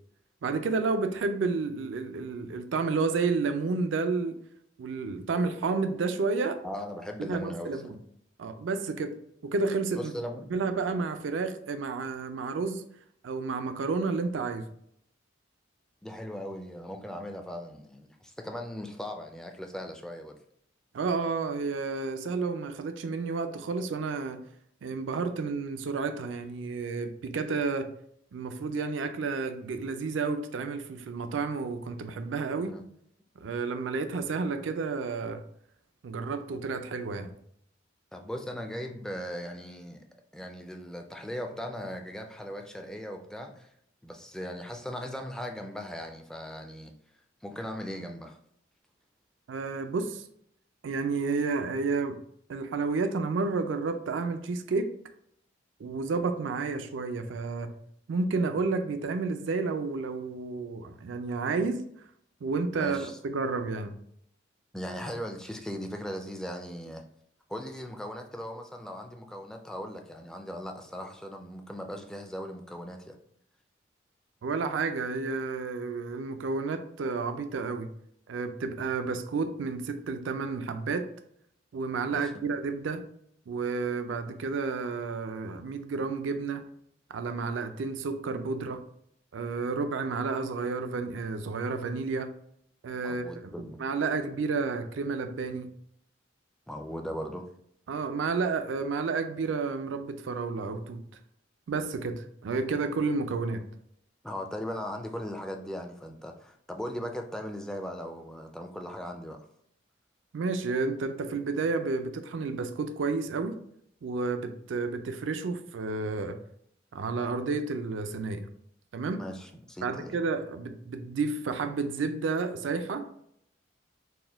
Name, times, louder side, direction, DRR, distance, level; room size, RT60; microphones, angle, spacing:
voice 1, 0.4-4.4 4.8-6.6 7.2-8.0 8.4-9.1 9.4-10.1 10.5-12.8 13.2-14.6 20.9-24.4 24.8-27.9 28.3-32.8 33.4-35.4 36.0-37.3 49.5-50.2 50.8-52.2 52.5-54.9 55.8-57.7 58.1-61.8 62.4-64.0 74.4-77.9 78.3-81.1 81.7-83.0 83.5-86.6 87.1-88.8 89.3-92.3 92.8-93.5 93.8-95.7 97.9-101.0 101.7-103.6 110.3-113.6 114.0-116.4 116.9-118.4 118.9-119.2 119.8-123.0, right 4 dB, 75° right, 8 dB, 0.4 m, -31 dB
voice 2, 6.6-8.0 9.9-10.5 16.0-20.4 32.6-32.8 38.1-40.0 40.3-43.7 44.0-46.9 47.4-48.4 62.8-63.2 64.7-67.1 67.5-73.2 82.1-82.3 92.9-93.8 96.7-97.5 104.2-109.5 119.2-120.1, equal, 5° left, 4 dB, 0.3 m, -38 dB
4.2 x 2.2 x 3.4 m, 0.70 s
head